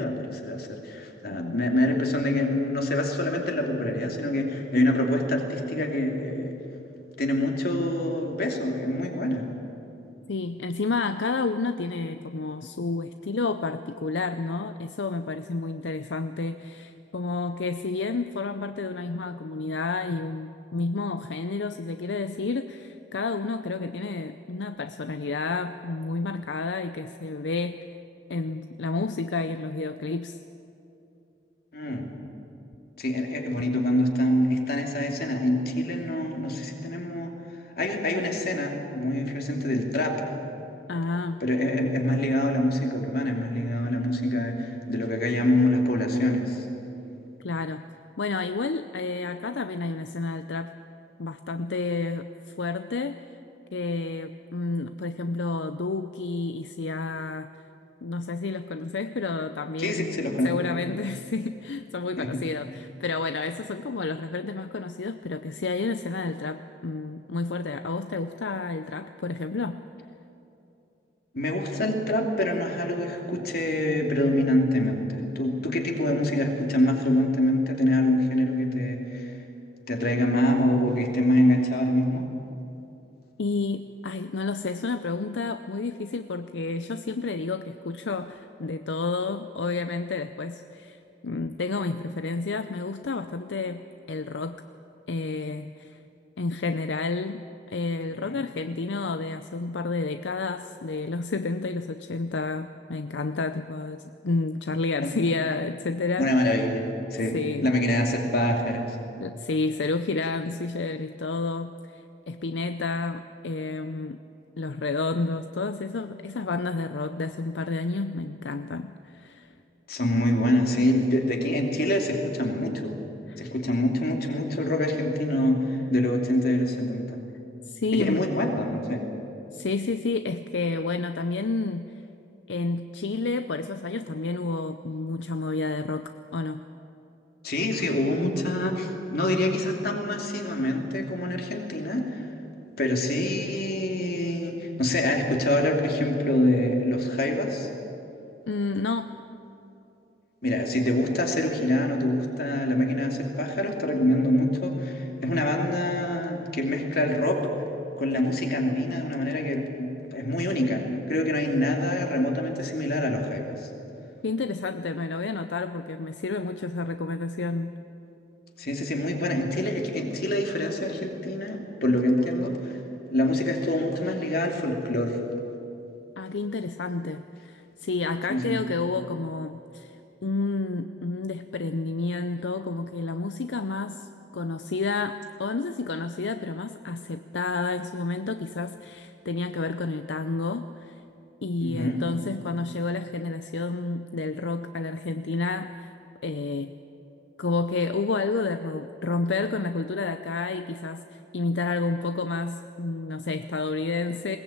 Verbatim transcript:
pero se debe hacer. O sea, me, me da la impresión de que no se basa solamente en la popularidad, sino que hay una propuesta artística que eh, tiene mucho peso, que es muy buena. Sí, encima cada uno tiene como su estilo particular, ¿no? Eso me parece muy interesante. Como que si bien forman parte de una misma comunidad y un mismo género, si se quiere decir, cada uno creo que tiene una personalidad muy marcada y que se ve en la música y en los videoclips. Mm. Sí, es, es bonito cuando están, están esas escenas. En Chile no, no sé si tenemos... Hay, hay una escena muy presente del trap, ah. pero es, es más ligado a la música urbana, es más ligado a la música de lo que acá llamamos las poblaciones. Claro. Bueno, igual eh, acá también hay una escena del trap bastante fuerte, que mmm, por ejemplo Duki y Sia, no sé si los conocés, pero también sí, sí, sí, los seguramente sí, son muy conocidos. Pero bueno, esos son como los referentes más conocidos, pero que sí hay una escena del trap mmm, muy fuerte. ¿A vos te gusta el trap, por ejemplo? Me gusta el trap, pero no es algo que escuche predominantemente. ¿Tú, tú qué tipo de música escuchas más frecuentemente? ¿Tienes algún género que te, te atraiga más o que estés más enganchado al mismo? Y, ay, no lo sé, es una pregunta muy difícil porque yo siempre digo que escucho de todo. Obviamente después mmm, tengo mis preferencias. Me gusta bastante el rock eh, en general. El rock argentino de hace un par de décadas, de los setenta y los ochenta, me encanta, tipo Charly García, etcétera. Una maravilla, sí. sí. La máquina de hacer pájaros. Sí, Serú Girán, Sui Generis, todo. Spinetta, eh, Los Redondos, todas esos, esas bandas de rock de hace un par de años me encantan. Son muy buenas, sí. De aquí en Chile se escucha mucho, se escucha mucho, mucho, mucho el rock argentino de los ochenta y los setenta. Sí. Es muy bueno, ¿no? Sí. sí, sí, sí, es que bueno, también en Chile por esos años también hubo mucha movida de rock, ¿o no? Sí, sí, hubo mucha, no diría quizás tan masivamente como en Argentina, pero sí, no sé, ¿has escuchado hablar por ejemplo de Los Jaivas? Mm, no. Mira, si te gusta Serú Girán o te gusta La Máquina de Hacer Pájaros, te recomiendo mucho. Es una banda que mezcla el rock con la música andina de una manera que es muy única. Creo que no hay nada remotamente similar a Los Jaivas. Qué interesante, me lo voy a anotar porque me sirve mucho esa recomendación. Sí, sí, sí, muy buena. En Chile, en Chile, a diferencia de Argentina, por lo que entiendo, la música estuvo mucho más ligada al folclore. Ah, qué interesante. Sí, acá sí, creo sí. que hubo como un, un desprendimiento, como que la música más conocida, o no sé si conocida, pero más aceptada en su momento quizás tenía que ver con el tango, y uh-huh. entonces cuando llegó la generación del rock a la Argentina, eh, como que hubo algo de romper con la cultura de acá y quizás imitar algo un poco más, no sé, estadounidense,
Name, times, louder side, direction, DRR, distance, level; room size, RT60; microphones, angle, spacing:
voice 1, 0.0-6.5 7.2-9.5 31.7-32.1 33.0-37.3 37.8-40.2 41.4-46.7 59.8-60.7 62.2-62.3 71.3-79.3 79.9-82.3 98.2-98.4 105.0-105.1 106.2-106.8 107.1-107.4 107.6-109.0 119.9-122.9 123.4-127.2 127.9-129.1 137.4-142.3 142.8-147.7 150.4-157.4 158.0-163.7 168.6-172.8 173.1-175.2 178.3-178.6 191.6-192.0, left 1 dB, 60° left, 2 dB, 2.9 m, -25 dB
voice 2, 10.3-27.8 28.3-30.4 40.9-41.4 47.4-47.9 48.2-50.7 51.2-53.2 53.7-57.5 58.0-69.8 83.4-94.6 95.1-96.0 96.4-106.3 107.3-107.7 109.2-114.2 114.6-119.5 123.3-123.5 127.7-128.3 129.5-131.9 132.5-136.6 148.5-149.1 164.2-167.8 176.2-191.0 191.4-195.9 196.2-196.8 197.4-204.4, left 3 dB, 85° left, 10 dB, 0.6 m, -30 dB
21.0 x 18.5 x 8.7 m, 2.8 s
head